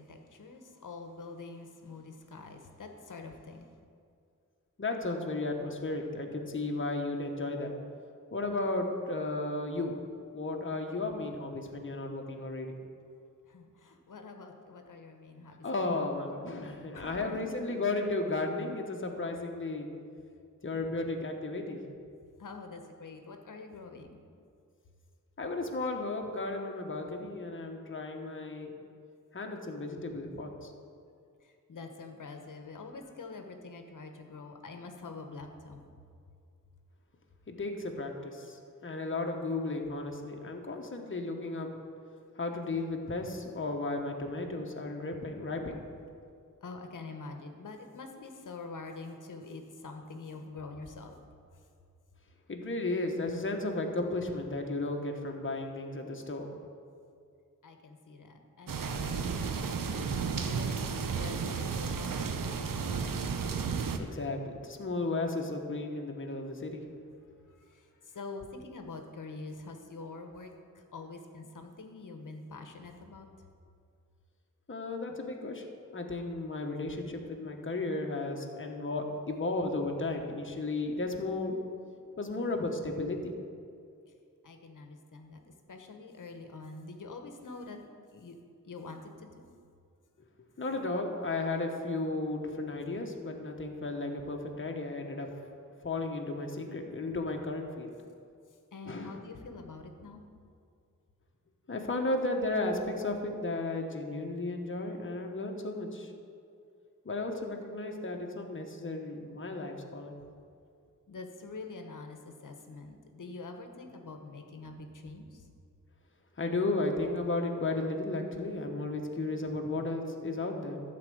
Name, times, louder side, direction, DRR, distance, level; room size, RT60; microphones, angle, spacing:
voice 1, 0.0-3.7 13.5-15.6 16.3-16.5 16.9-17.8 19.3-19.4 22.4-24.2 31.7-35.8 46.6-51.2 57.6-60.0 60.4-60.9 61.1-62.8 67.7-67.8 68.1-70.5 70.9-73.3 80.3-80.4 84.4-85.4 85.7-87.8 88.1-88.3 88.6-89.4 98.7-100.2 111.1-112.2 112.4-115.4, left 3 dB, 65° left, 5 dB, 1.1 m, -45 dB
voice 2, 4.8-7.7 8.3-10.0 10.3-12.8 15.6-19.9 20.6-21.8 25.4-28.7 29.3-30.7 37.5-41.7 42.3-45.8 52.5-56.5 64.0-66.8 74.7-75.7 75.9-81.6 82.2-83.3 90.6-95.3 95.8-97.9 98.8-99.2 101.7-106.1 107.0-110.1 116.4-120.8, left 2 dB, 40° left, 2 dB, 1.2 m, -34 dB
sound 1, 58.7-64.0, right 5 dB, 80° right, 0.7 m, -33 dB
13.0 x 4.3 x 7.9 m, 2.3 s
wide cardioid pair, 105°, 33 cm